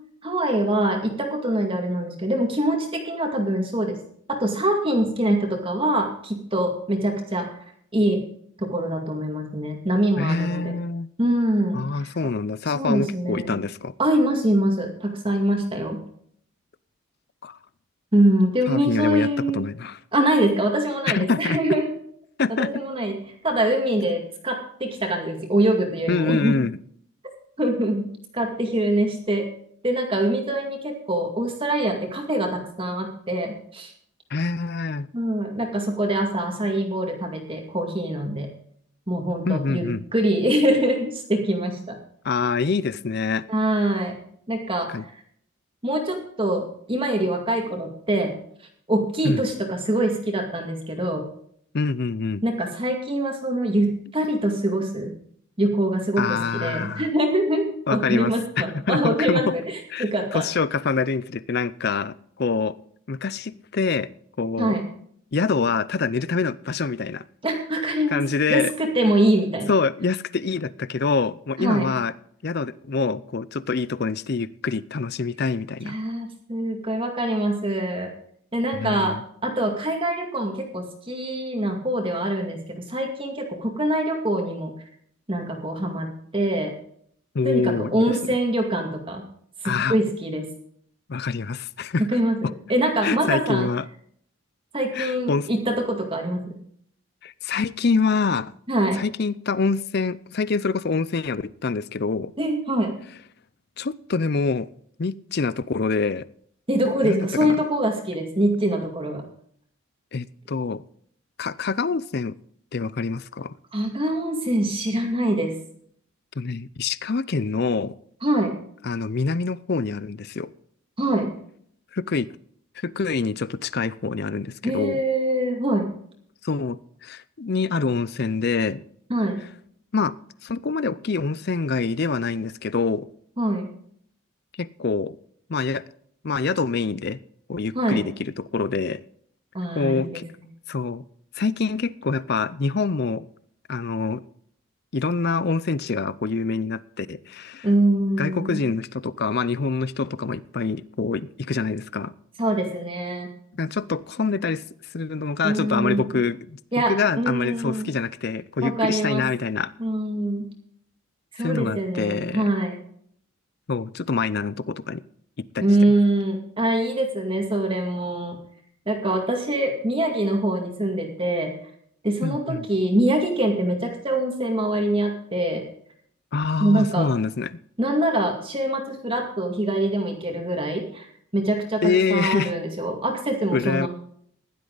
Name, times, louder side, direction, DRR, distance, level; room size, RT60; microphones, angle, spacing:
voice 1, 0.2-4.0 4.3-7.5 7.9-8.2 8.6-10.7 11.2-11.9 12.7-13.5 14.0-16.0 18.1-19.6 20.1-21.9 22.6-26.5 27.6-29.5 29.8-33.9 35.1-38.5 39.1-42.0 43.5-44.2 44.5-45.1 45.8-48.3 48.9-51.2 52.4-55.1 55.6-59.6 60.0-60.5 64.6-64.9 67.4-68.2 68.5-69.7 71.6-71.9 75.8-78.1 78.5-79.2 79.4-84.7 85.3-86.7 87.4-89.2 89.6-90.5 92.0-92.4 92.7-93.7 94.7-96.6 98.7-99.0 102.4-102.9 106.7-109.2 113.7-115.5 118.2-118.5 121.0-121.3 124.6-125.9 129.1-129.4 133.4-133.7 137.8-138.1 139.5-140.2 147.6-148.6 152.4-153.3 155.4-156.1 156.7-157.9 158.6-159.3 159.8-160.5 161.3-162.7 165.6-168.4 168.9-171.5 172.0-175.6 176.6-177.1 177.8-181.1 181.3-183.9, right 1 dB, 25° right, 2 dB, 2.2 m, -24 dB
voice 2, 10.2-11.1 11.7-13.9 17.4-17.6 18.7-20.0 21.1-21.6 22.4-22.7 26.1-26.8 34.3-35.1 39.5-40.0 42.2-43.4 44.9-45.1 49.2-49.4 51.7-52.4 56.2-57.1 57.9-59.5 59.9-62.8 63.1-64.1 64.4-64.8 65.3-67.2 68.1-68.7 69.7-72.1 72.4-76.0 78.7-79.2 87.3-88.2 89.6-90.0 91.1-92.0 93.0-93.9 94.9-95.5 97.2-98.5 99.0-102.3 103.8-104.7 105.0-106.3 107.0-107.6 110.1-110.8 111.4-112.3 112.7-113.5 116.4-117.9 118.8-120.5 121.9-122.3 122.8-125.0 126.4-128.8 129.9-130.1 130.4-133.1 134.6-135.2 135.5-135.8 136.2-137.2 137.5-139.0 139.7-140.3 140.7-141.0 141.3-143.3 143.7-144.2 144.9-147.7 148.2-152.1 153.5-154.6 154.9-156.6 156.9-159.7 161.4-162.4 163.7-165.0 165.4-165.7 172.2-172.7 176.3-177.6 181.8-182.5 183.5-183.9, left 4 dB, 50° left, 19 dB, 0.5 m, -25 dB
15.5 x 12.0 x 4.0 m, 0.62 s
head